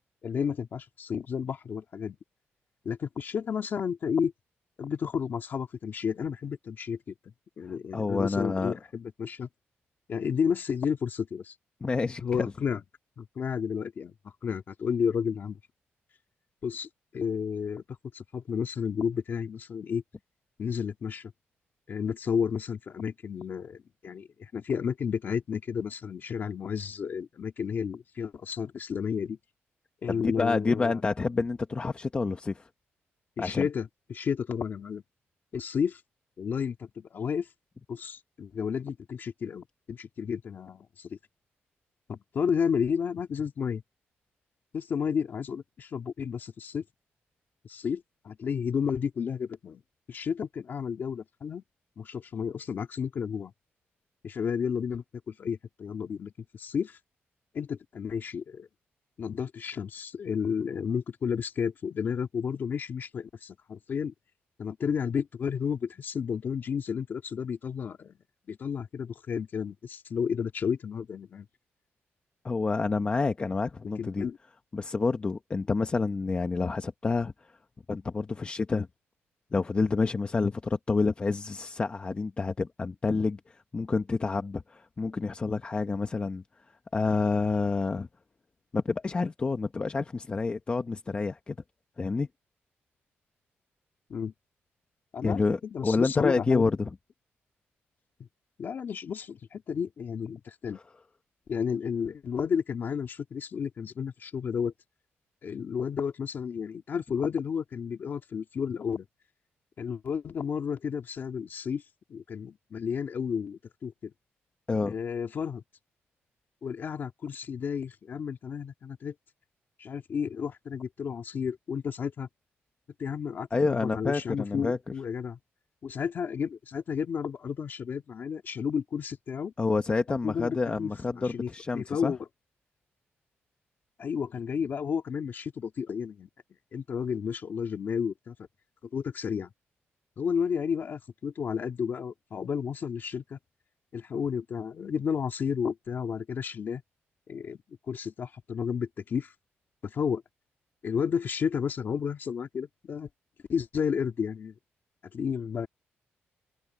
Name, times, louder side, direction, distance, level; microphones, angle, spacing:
voice 1, 0.2-2.2 2.8-4.3 4.8-7.1 7.6-9.5 10.1-11.5 12.2-12.8 13.2-14.1 14.4-15.6 16.6-17.8 18.1-20.0 20.6-21.3 21.9-29.4 30.0-31.0 33.4-35.0 35.5-36.0 36.4-37.5 37.9-41.2 42.1-43.8 44.7-46.8 47.6-49.8 50.1-51.6 52.0-53.5 54.2-57.0 57.5-58.7 59.2-64.1 64.6-68.2 68.5-71.5 74.0-74.4 94.1-94.3 95.1-96.6 98.2-98.3 98.6-100.8 101.5-104.7 105.4-109.1 109.8-111.8 112.1-114.1 114.9-115.6 116.6-119.1 119.8-122.3 123.0-125.4 125.8-129.5 130.2-130.9 131.2-132.2 134.0-136.3 136.7-138.4 138.9-139.5 140.2-143.4 143.9-146.8 147.3-149.3 149.8-150.2 150.8-153.1 153.5-154.5 155.1-155.7, left 7 dB, 50° left, 2.5 m, -32 dB
voice 2, 7.9-8.8 11.8-12.2 30.1-32.7 33.4-33.7 72.4-74.2 74.7-77.3 77.9-78.9 79.5-86.4 86.9-88.1 88.7-91.5 92.0-92.3 95.2-96.9 114.7-114.9 123.5-124.8 129.6-132.1, left 4 dB, 25° left, 1.0 m, -28 dB
cardioid pair, 135°, 4 cm